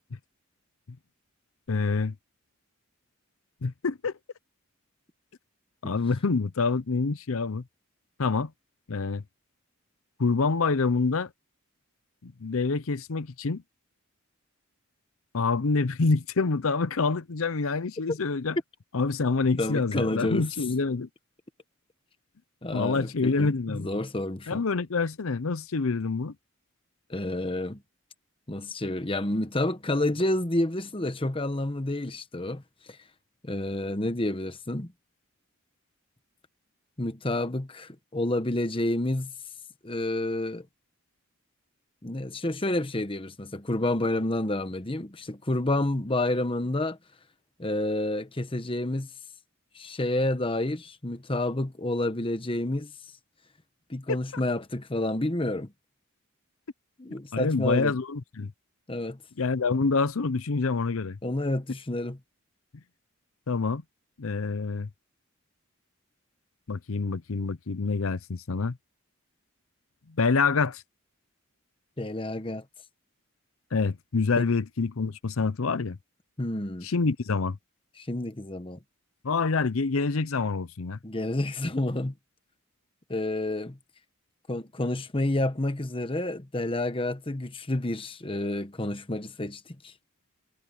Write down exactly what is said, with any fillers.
Ee, Anladım. Mutabık neymiş ya bu? Tamam. Ee, Kurban Bayramı'nda deve kesmek için abimle birlikte mutabık kaldık diyeceğim. Yine aynı şeyi söyleyeceğim. Abi sen bana eksi Tabii yaz ya. Ben bunu kalacağız. çeviremedim. Vallahi Aa, peki. çeviremedim ben bunu. Zor Sen bir sormuşum. örnek versene. Nasıl çevirdin bunu? Ee, nasıl çevir? Yani mutabık kalacağız diyebilirsin de çok anlamlı değil işte o. Ee, ne diyebilirsin? Mutabık olabileceğimiz e, ne, şö- şöyle bir şey diyebilirsin. Mesela Kurban Bayramı'ndan devam edeyim. İşte Kurban Bayramı'nda e, keseceğimiz şeye dair mutabık olabileceğimiz bir konuşma yaptık falan bilmiyorum. Aynen bayağı Saçmaladım. zormuş yani. Evet. Yani ben bunu daha sonra düşüneceğim ona göre. Onu evet düşünelim. Tamam. Ee, bakayım bakayım bakayım ne gelsin sana. Belagat. Delagat. Evet. Güzel Peki. bir etkili konuşma sanatı var ya. Hmm. Şimdiki zaman. Şimdiki zaman. Hayır hayır ge- gelecek zaman olsun ya. Gelecek zaman. Ee, kon- konuşmayı yapmak üzere delagatı güçlü bir e, konuşmacı seçtik.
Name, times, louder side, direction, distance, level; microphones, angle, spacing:
voice 1, 1.7-2.1 3.6-4.1 5.8-7.6 8.2-8.5 8.9-9.2 10.2-11.3 12.2-13.6 15.3-18.6 18.9-21.1 22.7-23.9 24.5-26.3 54.1-54.2 57.3-58.5 59.4-61.2 63.5-63.8 64.2-64.9 66.7-68.8 70.1-70.8 73.7-76.0 76.8-77.6 79.2-81.0, left 4 dB, 70° left, 0.7 m, -26 dB
voice 2, 19.6-20.5 22.6-24.6 27.1-27.8 28.5-32.6 32.9-33.0 33.4-34.9 37.0-39.3 39.8-40.7 42.0-47.0 47.6-49.1 49.7-52.9 53.9-55.7 57.0-57.9 58.9-59.2 61.2-62.2 72.0-72.6 74.4-74.5 76.4-76.9 78.0-78.8 81.0-82.1 83.1-83.8 84.5-89.9, left 1 dB, 25° left, 1.1 m, -29 dB
head